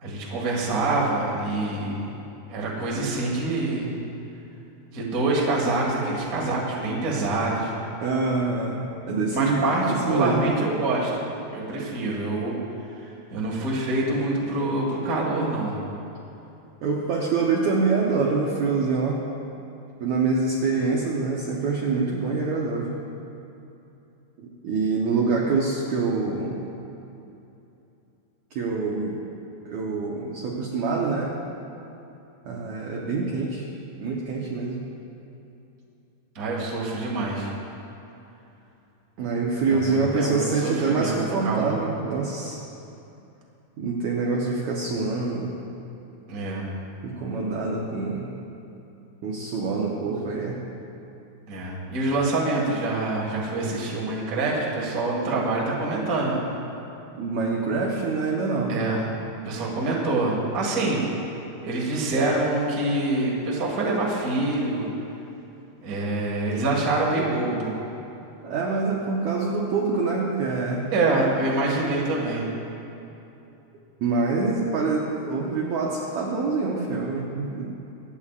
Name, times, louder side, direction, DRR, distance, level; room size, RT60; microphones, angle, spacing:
voice 1, 0.0-2.1 2.5-3.9 4.9-7.7 9.3-11.2 11.5-12.5 13.0-15.8 36.3-37.5 39.7-41.8 46.3-46.7 51.5-56.4 58.7-59.1 59.4-61.0 61.6-64.9 65.8-67.7 70.9-72.5, right 2 dB, 45° right, -3 dB, 1.0 m, -26 dB
voice 2, 8.0-10.4 16.8-19.2 20.0-22.9 24.4-26.6 28.5-29.2 29.6-31.3 32.4-33.7 34.0-34.8 39.2-42.6 43.8-45.5 47.0-48.3 49.2-50.6 57.1-58.8 68.4-70.9 74.0-77.7, right 4 dB, 85° right, -3 dB, 1.6 m, -25 dB
26.0 x 8.8 x 2.4 m, 2.8 s
omnidirectional pair, 4.7 m